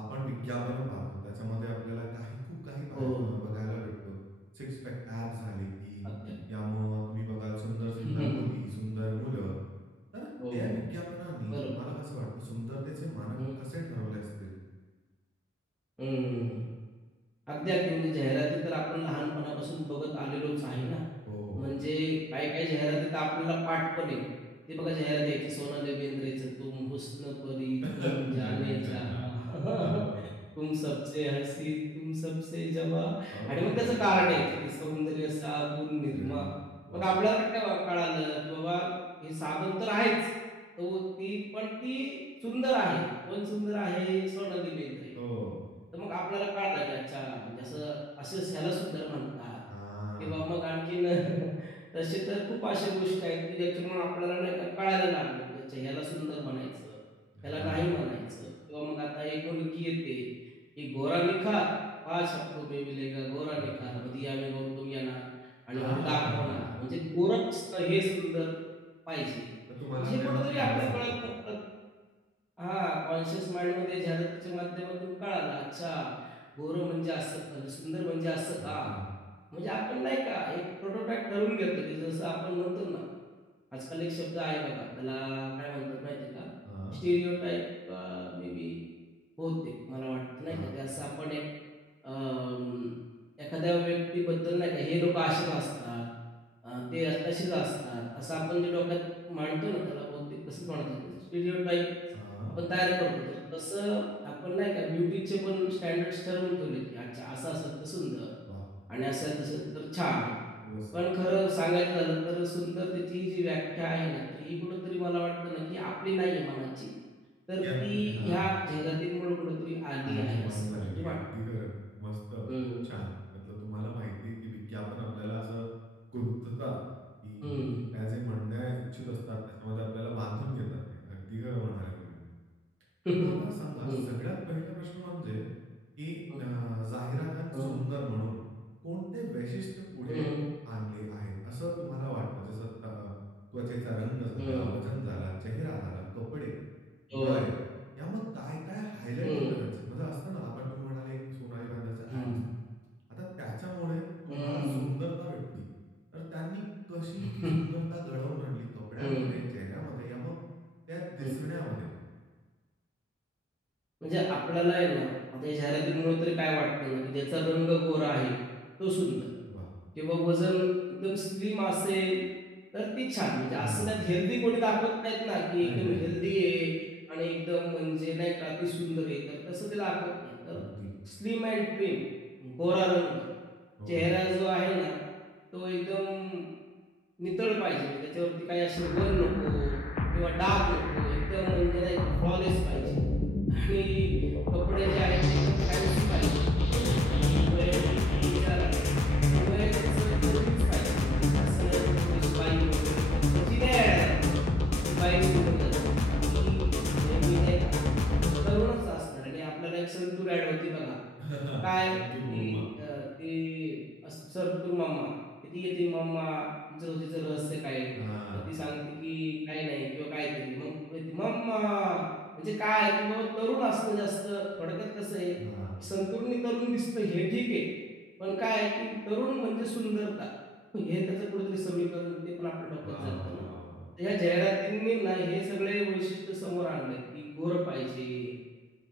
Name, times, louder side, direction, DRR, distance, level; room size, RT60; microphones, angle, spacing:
voice 1, 0.0-4.1 4.5-6.0 6.5-9.6 10.1-14.5 21.3-21.6 27.8-29.3 29.8-30.3 33.3-34.4 36.1-36.5 36.9-37.1 45.1-45.6 49.7-50.4 57.3-57.9 63.5-64.1 65.7-66.8 69.7-71.1 78.6-79.1 86.6-87.0 90.5-90.7 102.1-102.5 108.5-108.6 110.6-110.9 117.6-118.4 120.0-121.7 122.0-125.6 126.1-126.8 127.2-127.5 127.9-132.2 133.1-135.4 136.0-138.4 138.8-140.3 140.7-143.1 143.5-146.5 147.1-147.5 148.0-152.4 153.1-155.6 156.1-156.6 156.9-160.3 160.9-161.9 169.5-169.6 173.6-174.0 175.6-176.2 180.5-180.9 183.8-184.0 196.7-197.3 211.2-211.6 211.9-212.6 217.9-218.5 224.6-224.7 225.4-225.8 232.8-233.9, right 1 dB, 65° right, -4 dB, 1.0 m, -37 dB
voice 2, 2.9-3.3 6.0-6.4 8.0-8.5 10.4-10.8 11.5-11.7 13.4-13.6 16.0-16.6 17.5-21.0 21.6-24.2 24.7-30.0 30.6-36.4 36.9-38.9 39.2-40.2 40.8-45.1 45.9-49.6 50.2-57.0 57.4-60.2 60.8-61.7 62.0-65.2 65.7-68.5 69.1-69.5 70.0-71.6 72.6-78.9 79.5-83.0 83.7-86.5 87.0-87.6 87.9-88.8 89.4-91.4 92.0-92.9 93.4-96.0 96.6-99.0 99.3-101.9 102.5-108.3 108.9-110.3 110.9-116.9 117.5-120.6 120.9-121.2 122.5-122.8 127.4-127.9 133.0-133.3 133.8-134.1 136.3-136.4 137.5-137.8 140.1-140.4 144.4-144.8 147.1-147.5 149.2-149.6 152.1-152.5 154.3-154.9 157.2-157.6 159.0-159.3 161.2-161.3 164.0-168.3 168.8-169.3 170.0-172.2 172.7-176.7 177.1-180.6 181.0-182.0 182.4-183.3 183.9-185.0 185.5-186.5 187.2-189.8 190.1-193.0 193.5-196.4 197.0-198.8 199.3-204.4 204.9-207.8 208.4-211.0 211.6-211.9 212.3-215.1 215.5-218.0 218.5-222.1 222.4-225.4 225.8-227.7 228.2-230.3 230.7-233.4 234.0-238.3, right 1 dB, 5° right, -9 dB, 0.6 m, -32 dB
sound 1, 188.8-208.6, left 2 dB, 35° left, 0.3 m, -27 dB
3.8 x 3.4 x 3.3 m, 1.3 s
head